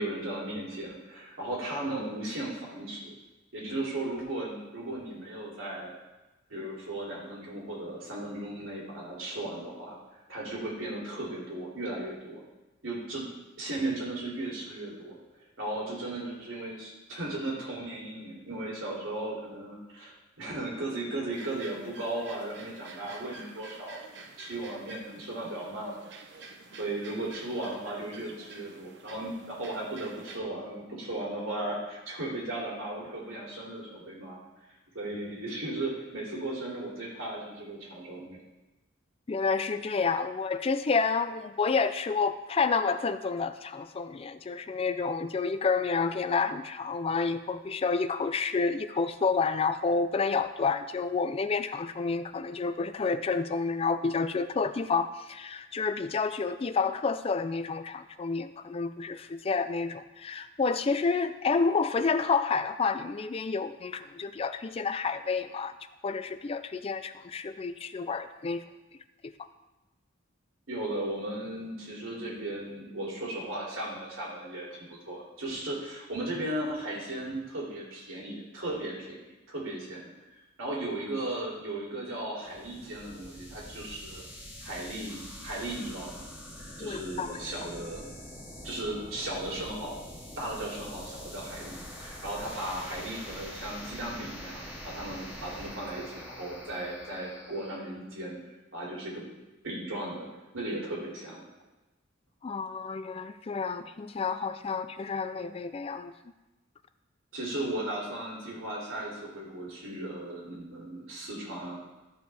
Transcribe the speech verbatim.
有人叫它面线，然后它能无限繁殖，也就是说，如果如果你没有在，比如说两分钟或者三分钟内把它吃完的话，它就会变得特别多，越来越多，又这馅面真的是越吃越多，然后这真的就是因为真的童年阴影，因为小时候可能个子个子个子也不高吧，然后没长大，胃没多少，吃一碗面能吃到比较慢。所以如果吃不完的话，就越吃越多，然后然后我还不得不吃完，不吃完的话就会被家长骂，我可不想生日的时候被骂。所以就是每次过生日，我最怕的是这个长寿面。原来是这样，我之前我也吃过不太那么正宗的长寿面，就是那种就一根面然后给你拉很长，完了以后必须要一口吃，一口嗦完，然后不能咬断。就我们那边长寿面可能就是不是特别正宗的，然后比较具有特地方。就是比较具有地方特色的那种长寿面，可能不是福建的那种。我其实，哎，如果福建靠海的话，你们那边有那种就比较推荐的海味吗？就或者是比较推荐的城市可以去玩的那种那种地方？有的，我们其实这边，我说实话，厦门厦门也挺不错的，就是我们这边海鲜特别便宜，特别便宜，特别鲜。然后有一个有一个叫海蛎煎的东西，它就是海蛎，海蛎你知道吗？就是小的，就是小的生蚝，大的叫生蚝，小的叫海蛎。然后他把海蛎和像鸡蛋饼一样，把它们把它们放在一起，然后在在锅上面一煎，把它就是一个饼状的，那个也特别香。哦，原来是这样，听起来好像确实很美味的样子。其实我打算计划下一次回国去呃你们四川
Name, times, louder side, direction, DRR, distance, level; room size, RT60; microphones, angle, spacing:
voice 1, 0.0-3.2 3.5-5.9 6.5-12.4 12.8-13.3 13.6-15.2 15.6-26.0 26.8-34.4 34.9-38.4 70.7-79.2 79.5-80.0 80.6-84.2 84.6-86.3 86.8-88.2 88.6-90.0 90.4-98.4 98.7-99.2 99.6-100.3 100.5-101.4 107.3-111.8, right 1 dB, 90° right, -4 dB, 3.0 m, -36 dB
Guinea Fowl Sea and Tweets, 21.3-30.4, right 3 dB, 60° right, 0.8 m, -49 dB
voice 2, 39.3-65.7 66.0-68.6 69.2-69.3 86.8-87.5 102.4-106.1, left 4 dB, 30° left, 11 dB, 0.4 m, -29 dB
sound 1, 82.4-97.8, equal, 10° right, 1.9 m, -44 dB
13.5 x 5.2 x 3.4 m, 1.1 s
head